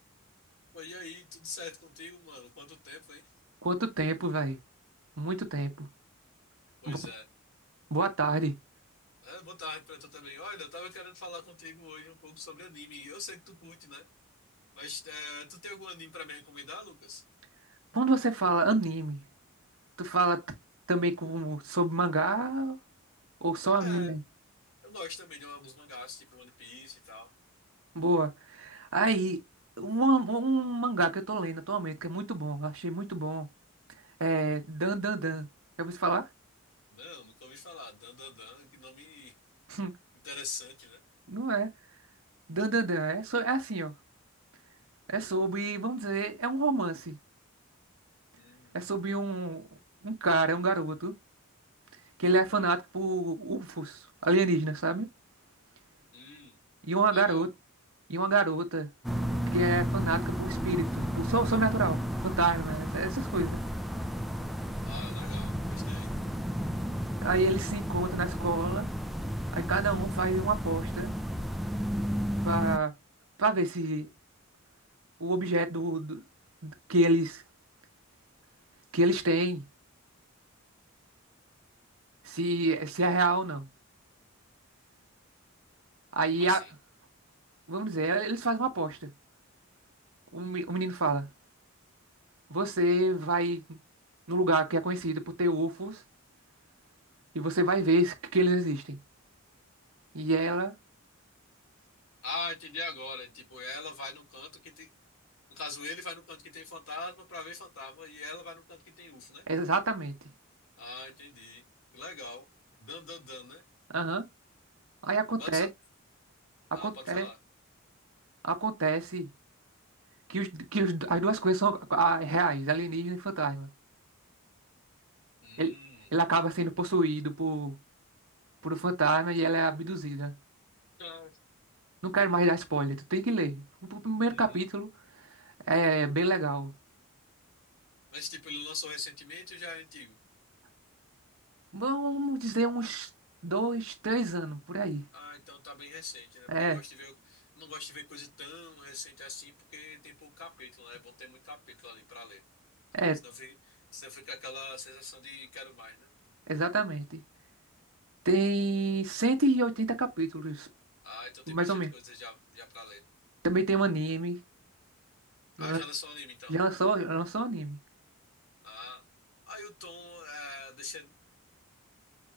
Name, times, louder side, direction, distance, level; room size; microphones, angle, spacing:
voice 1, 0.7-3.2 6.8-7.2 9.2-14.0 14.7-17.2 23.8-24.1 24.8-27.3 36.9-39.3 40.2-41.0 48.4-48.8 56.1-56.6 57.1-57.5 64.8-66.1 86.3-86.7 102.2-104.9 105.5-109.4 110.8-111.6 111.9-112.5 112.8-113.6 115.4-115.7 116.7-117.4 125.4-126.1 131.0-131.3 134.3-134.6 138.1-140.2 145.1-152.4 153.2-156.1 161.0-163.0 165.6-166.6 168.6-169.0 169.5-171.1, left 3 dB, 85° left, 2.3 m, -43 dB
voice 2, 3.6-4.6 5.2-5.9 6.9-7.0 7.9-8.5 17.9-19.2 20.0-20.5 20.9-22.8 23.4-24.2 27.9-29.4 29.8-33.5 34.2-35.5 35.8-36.3 39.7-39.9 41.3-41.7 42.5-43.9 45.1-47.2 48.7-49.6 50.0-51.1 52.2-55.1 56.8-57.5 58.1-58.9 59.5-63.6 67.2-68.9 69.5-71.1 72.4-72.9 73.4-74.1 75.2-76.2 76.6-77.4 78.9-79.6 82.2-83.7 86.1-86.6 87.7-89.1 90.3-91.3 92.5-93.8 94.3-96.0 97.3-99.0 100.1-100.7 109.5-110.1 113.9-114.3 115.0-115.7 116.8-117.3 118.4-119.3 120.3-123.7 125.6-125.7 126.1-127.7 128.6-130.3 132.0-133.6 133.9-134.9 135.7-136.7 141.7-143.1 143.4-145.0 146.5-146.8 152.9-153.2 156.5-157.2 158.2-160.7 161.5-161.9 163.4-164.4 165.6-165.8 166.5-167.8, right 2 dB, 90° right, 1.4 m, -28 dB
sound 1, 59.0-72.8, equal, ahead, 0.4 m, -33 dB
6.9 x 3.1 x 2.5 m
head